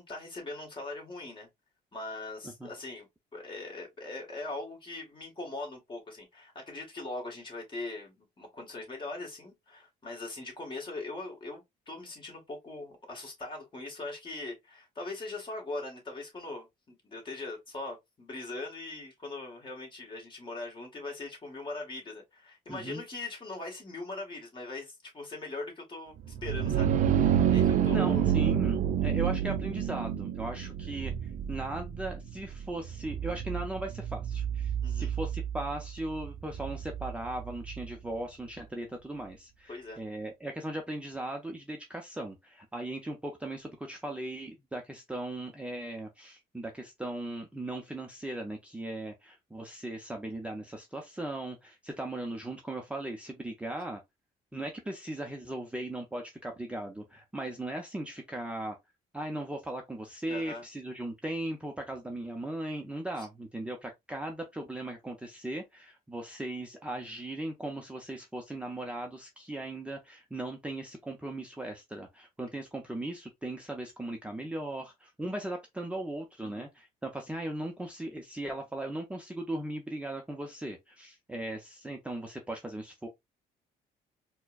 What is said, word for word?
tá recebendo um salário ruim, né? Mas, uhum. assim, é, é, é algo que me incomoda um pouco, assim. Acredito que logo a gente vai ter uma condições melhores, assim, mas, assim, de começo eu, eu tô me sentindo um pouco assustado com isso. Eu acho que talvez seja só agora, né? Talvez quando eu esteja só brisando e quando realmente a gente morar junto e vai ser, tipo, mil maravilhas, né? Imagino uhum. que, tipo, não vai ser mil maravilhas, mas vai, tipo, ser melhor do que eu tô esperando, sabe? É tô... Não, sim. Eu acho que é aprendizado. Eu acho que nada, se fosse... Eu acho que nada não vai ser fácil. Uhum. Se fosse fácil, o pessoal não separava, não tinha divórcio, não tinha treta, tudo mais. Pois é. É, é a questão de aprendizado e de dedicação. Aí entra um pouco também sobre o que eu te falei da questão, é, da questão não financeira, né? Que é você saber lidar nessa situação. Você tá morando junto, como eu falei, se brigar, não é que precisa resolver e não pode ficar brigado. Mas não é assim de ficar... Ai, não vou falar com você, uhum. preciso de um tempo, vou pra casa da minha mãe. Não dá, entendeu? Pra cada problema que acontecer, vocês agirem como se vocês fossem namorados que ainda não têm esse compromisso extra. Quando tem esse compromisso, tem que saber se comunicar melhor. Um vai se adaptando ao outro, né? Então, fala assim, ah, eu não consigo... Se ela falar, eu não consigo dormir brigada com você. É, então, você pode fazer um esforço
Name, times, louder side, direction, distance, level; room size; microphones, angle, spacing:
voice 1, 0.0-1.5 1.9-3.1 3.3-28.3 34.8-35.1 39.7-40.0 60.3-60.6 63.2-63.3 76.4-76.7, left 2 dB, 30° left, 1.7 m, -41 dB
voice 2, 22.7-23.0 27.9-54.0 54.5-58.8 59.1-83.1, right 1 dB, 5° right, 0.6 m, -38 dB
sound 1, 26.2-37.9, right 9 dB, 50° right, 0.5 m, -29 dB
4.3 x 2.2 x 2.4 m
cardioid pair, 110°, 17 cm